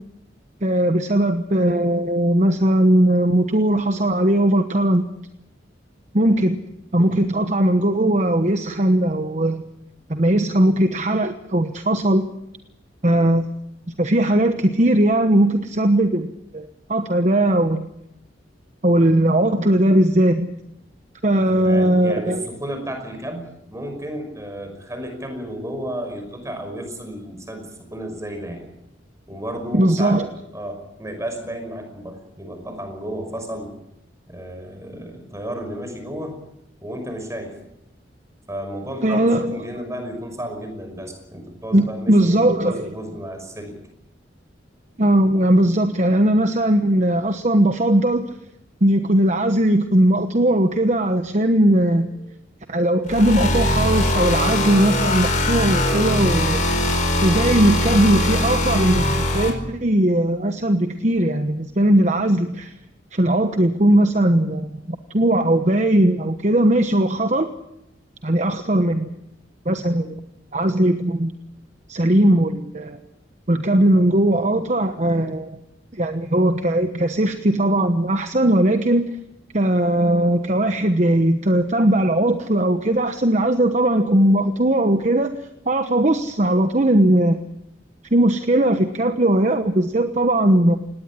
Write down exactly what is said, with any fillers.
آه، بسبب آه، مثلا موتور حصل عليه اوفر كارنت، ممكن أو ممكن يتقطع من جوه أو يسخن، أو لما يسخن ممكن يتحرق أو يتفصل. آه، ففي حاجات كتير يعني ممكن تسبب القطع ده أو أو العطل ده بالذات. ف تمام، يعني السخونة بتاعت الكابل ممكن آه، تخلي الكابل من جوه يتقطع أو يفصل بسبب السخونة الزايدة يعني. وبرضه ساعات بالظبط. اه ما يبقاش باين معاك من بره، يبقى اتقطع من جوه وفصل آه، التيار اللي ماشي جوه وأنت مش شايف. فموضوع الترابل يعني شوتنج هنا بقى بيكون صعب جدا للأسف، أنت بتقعد بقى ماشي بالظبط. وتلف الجزء مع السلك. آه، يعني بالظبط، يعني أنا مثلا أصلا بفضل إن يكون العزل يكون مقطوع وكده، علشان يعني لو الكابل مقطوع خالص أو العزل مثلا مقطوع وكده وباين الكابل فيه قطع، بالنسبة لي أسهل بكتير. يعني بالنسبة لي إن العزل في العطل يكون مثلا مقطوع أو باين أو كده ماشي، هو خطر يعني أخطر من مثلا العزل يكون سليم وال- والكابل من جوه قاطع. آه، يعني هو ك- كسيفتي طبعا أحسن، ولكن ك... كواحد يتتبع العطل أو كده أحسن من العزل طبعا يكون مقطوع وكده. أعرف أبص على طول إن في مشكلة في الكابل ولا لأ، وبالذات طبعا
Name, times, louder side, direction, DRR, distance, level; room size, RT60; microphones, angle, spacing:
voice 1, 0.6-5.1 6.1-6.6 6.9-9.6 10.1-12.2 13.0-13.5 14.0-17.9 18.8-20.5 21.2-22.5 29.7-30.3 39.0-39.5 41.7-42.9 45.0-48.2 48.8-52.1 52.7-56.6 57.2-62.7 63.1-67.5 68.2-69.1 69.6-70.2 70.5-71.3 71.9-73.0 73.5-75.6 75.9-79.1 79.5-87.4 88.1-90.8, right 1 dB, 40° right, 8 dB, 1.1 m, -19 dB
voice 2, 21.4-28.7 29.3-30.2 30.5-33.7 34.3-36.4 36.8-37.6 38.5-43.7 52.2-52.3, right 1 dB, 15° right, 6 dB, 5.7 m, -33 dB
sound 1, 53.1-59.5, left 1 dB, 45° left, 4.8 m, -21 dB
19.5 x 18.0 x 9.9 m, 0.84 s
head